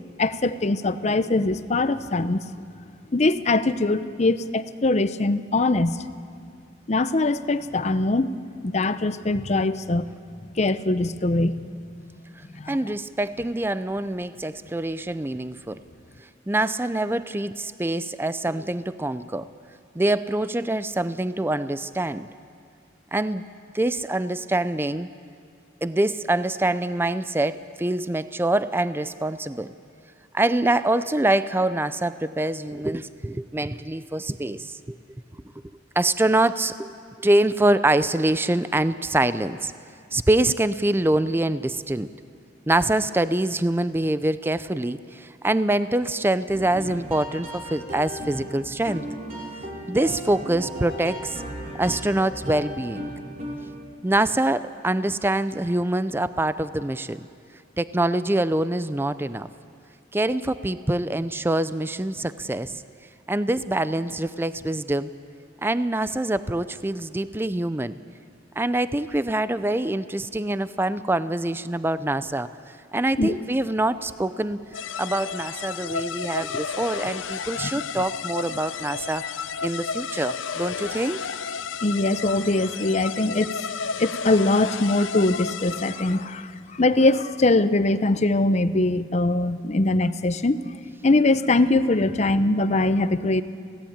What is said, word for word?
Accepting surprises is part of science. This attitude keeps exploration honest. NASA respects the unknown. That respect drives a careful discovery. And respecting the unknown makes exploration meaningful. NASA never treats space as something to conquer, they approach it as something to understand. And this understanding, this understanding mindset feels mature and responsible. I li- also like how NASA prepares humans mentally for space. Astronauts train for isolation and silence. Space can feel lonely and distant. NASA studies human behavior carefully, and mental strength is as important for phys- as physical strength. This focus protects astronauts' well being. NASA understands humans are part of the mission. Technology alone is not enough. Caring for people ensures mission success, and this balance reflects wisdom. And NASA's approach feels deeply human. And I think we've had a very interesting and a fun conversation about NASA. And I think we have not spoken about NASA the way we have before, and people should talk more about NASA in the future, don't you think? Yes, obviously. I think it's it's a lot more to discuss, I think. But yes, still we will continue maybe uh, in the next session. Anyways, thank you for your time. Bye bye. Have a great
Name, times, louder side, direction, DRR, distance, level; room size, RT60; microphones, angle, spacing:
voice 1, 0.2-2.5 3.1-6.0 6.9-8.4 8.6-10.1 10.6-11.7 12.5-12.8 73.2-73.3 77.6-77.7 78.5-78.6 81.8-83.5 84.0-90.6 91.0-93.4, left 2 dB, 35° left, 13 dB, 0.7 m, -22 dB
voice 2, 12.7-15.8 16.5-19.5 19.9-22.3 23.1-23.4 23.7-25.1 25.8-29.7 30.3-35.0 36.0-36.9 37.2-39.7 40.1-42.1 42.7-49.1 49.9-51.4 51.8-53.1 54.0-57.3 57.8-59.5 60.1-62.8 63.3-65.1 65.6-67.9 68.6-72.5 72.9-74.6 75.0-79.3 79.6-81.2, right 1 dB, 10° right, 13 dB, 0.5 m, -25 dB
sound 1, 46.5-53.8, equal, 45° right, 5.0 m, -35 dB
sound 2, 74.7-86.4, left 6 dB, 85° left, 0.6 m, -32 dB
23.5 x 17.5 x 8.8 m, 2.3 s
head